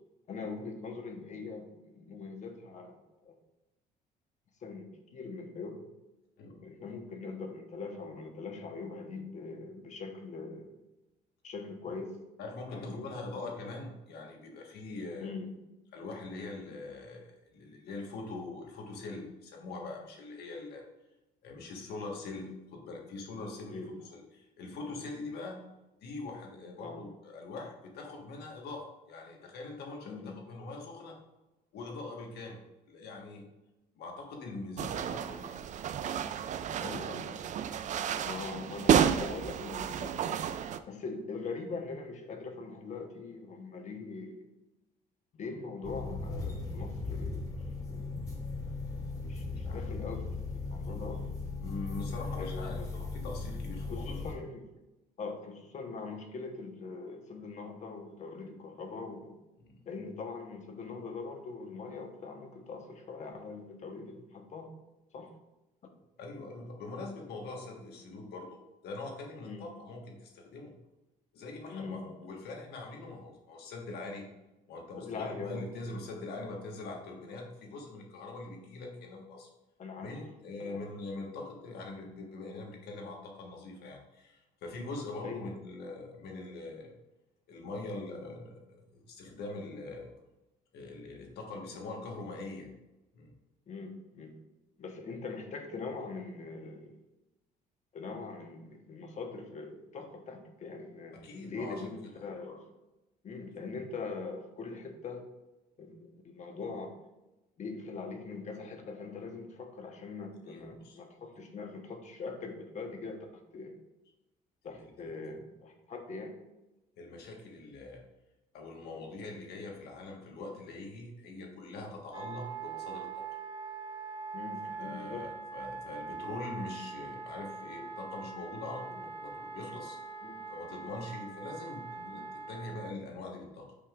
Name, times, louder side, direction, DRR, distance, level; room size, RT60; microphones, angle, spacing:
voice 1, 0.3-3.3 4.6-5.9 6.6-10.7 11.4-12.1 12.7-13.4 15.2-15.5 23.7-23.9 26.8-27.0 30.0-30.3 36.8-37.4 38.2-40.5 40.9-44.5 45.3-47.5 47.9-48.1 49.2-51.2 52.3-52.9 53.9-54.7 55.2-59.4 59.8-64.7 65.1-65.3 65.8-65.9 69.4-69.7 71.7-72.3 75.0-75.6 79.8-80.2 80.6-80.8 85.2-85.4 93.7-94.4 94.8-97.0 97.9-102.7 103.2-105.2 105.8-106.9 107.6-113.3 113.5-113.8 114.6-116.3 124.3-125.3 129.6-129.8 130.2-130.4, left 4 dB, 45° left, 4 dB, 1.2 m, -42 dB
voice 2, 12.4-15.3 15.9-20.8 21.4-25.6 26.0-31.2 31.7-33.4 33.9-35.6 49.4-50.0 50.9-51.1 51.6-54.1 59.6-59.8 66.2-68.6 68.8-70.7 71.3-74.2 74.7-79.5 80.0-86.9 87.5-90.1 90.7-92.7 93.1-93.3 101.2-101.9 110.4-111.0 114.8-115.3 117.0-118.0 118.5-123.3 124.6-130.0 130.5-133.8, left 3 dB, 70° left, 1 dB, 1.5 m, -43 dB
sound 1, 34.8-40.8, right 8 dB, 45° right, 0.4 m, -31 dB
sound 2, 45.8-54.3, left 3 dB, 20° left, 2.0 m, -37 dB
Wind instrument woodwind instrument, 122.1-132.9, right 4 dB, 25° right, 0.8 m, -42 dB
8.7 x 5.4 x 2.5 m, 1.0 s
cardioid pair, 110°, 17 cm